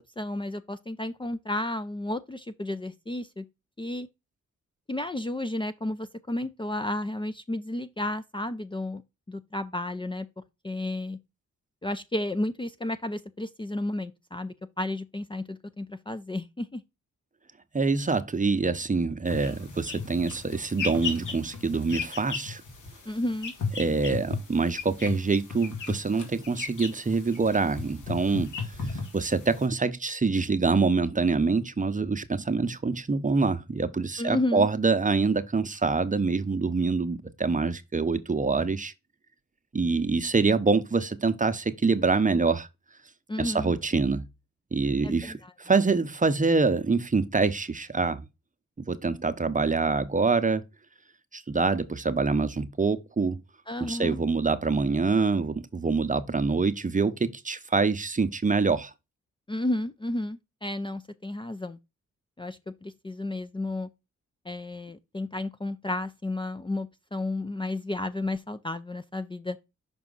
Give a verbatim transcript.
opção, mas eu posso tentar encontrar um outro tipo de exercício que que me ajude, né, como você comentou, a a realmente me desligar, sabe, do do trabalho, né, porque eu acho que é muito isso que a minha cabeça precisa no momento, sabe, que eu pare de pensar em tudo que eu tenho pra fazer. É, exato. E, assim, eh, você tem essa esse dom de conseguir dormir fácil, Uhum. eh, mas de qualquer jeito você não tem conseguido se revigorar. Então, você até consegue te se desligar momentaneamente, mas o os pensamentos continuam lá. E é por isso que você Uhum. acorda ainda cansada, mesmo dormindo até mais que oito horas. E e seria bom que você tentasse equilibrar melhor essa Uhum. rotina. É E e f verdade. fazer fazer, enfim, testes. "Ah, vou tentar trabalhar agora, estudar, depois trabalhar mais um pouco. Não sei, Aham. vou mudar para amanhã, vou vou mudar para noite", ver o que que te faz sentir melhor. Uhum, uhum. É, não, você tem razão. Eu acho que eu preciso mesmo, eh, tentar encontrar, assim, uma uma opção mais viável e mais saudável nessa vida.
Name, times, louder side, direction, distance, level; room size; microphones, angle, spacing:
voice 1, 0.0-3.5 3.8-4.1 4.9-9.0 9.3-10.3 10.6-11.2 11.8-16.8 23.1-23.5 34.2-34.7 43.3-43.7 45.0-45.5 53.7-54.2 59.5-61.8 62.4-63.9 64.5-69.6, left 1 dB, 15° left, 0.5 m, -32 dB
voice 2, 17.7-22.6 23.8-28.5 28.8-38.9 39.7-42.7 43.4-44.2 44.7-48.2 48.8-50.6 51.3-53.4 53.8-58.9, right 4 dB, 25° right, 0.8 m, -25 dB
sound 1, 19.3-29.7, left 4 dB, 80° left, 2.2 m, -36 dB
6.1 x 4.2 x 3.9 m
cardioid pair, 65°, 30 cm